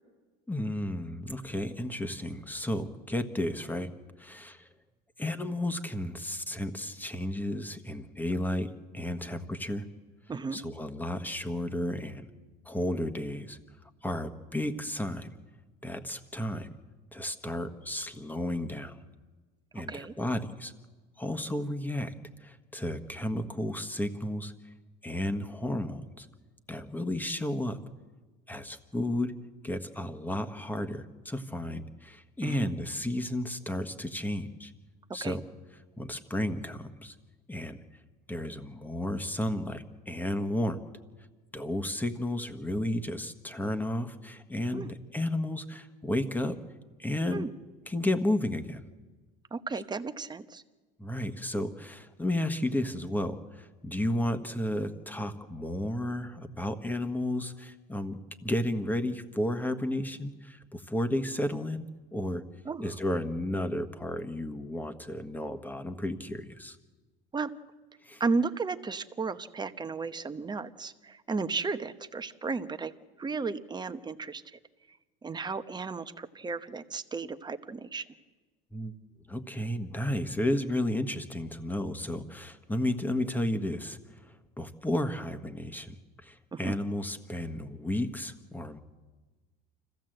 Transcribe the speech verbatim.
Mm, okay, interesting. So get this, right? Animals can sense changes in daylight and temperature. Uh-huh. So a lot shorter and colder days are a big sign that's time to start slowing down. And their Okay. bodies also react to chemical signals and hormones that really show up as food gets a lot harder to find and the season starts to change. Okay. So, when spring comes and there is more sunlight and warmth, those signals really just turn off and Mm, the animals wake up mm, and can get moving again. okay, that makes sense. Right. So let me ask you this as well. Do you want to talk more about animals um, g- getting ready for hibernation before they settle in? Or is Oh, there another part you want to know about? I'm pretty curious. well, I'm looking at the squirrels packing away some nuts, and I'm sure that's for spring, but I really am interested in how animals prepare for that state of hibernation. Mm, okay, nice. It is really interesting to know. So let me let me tell you this. Before hibernation, Hmm. animals spend weeks or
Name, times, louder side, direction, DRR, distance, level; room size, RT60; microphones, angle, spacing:
voice 1, 0.5-3.9 4.2-4.7 5.2-9.8 10.5-12.3 12.6-13.6 14.0-15.3 15.8-16.7 17.1-19.0 19.7-20.7 21.2-22.1 22.4-24.5 25.0-26.3 26.7-27.8 28.5-29.4 29.6-34.7 35.1-35.4 36.0-37.1 37.5-37.8 38.3-40.8 41.5-46.6 47.0-47.5 47.9-48.8 51.0-61.9 62.1-62.4 62.8-66.8 68.0-68.2 77.2-77.4 78.7-78.9 79.3-86.0 86.2-88.8, left 1 dB, 10° left, 9 dB, 1.4 m, -33 dB
voice 2, 10.3-10.6 19.8-20.1 32.4-32.7 35.2-35.4 44.7-44.9 47.3-47.5 49.5-50.6 62.6-62.9 67.3-67.5 68.2-72.9 73.2-74.6 75.2-78.1 86.5-86.8, right 4 dB, 20° right, 11 dB, 1.0 m, -34 dB
25.5 x 15.5 x 7.9 m, 1.3 s
supercardioid pair, 95°, 21 cm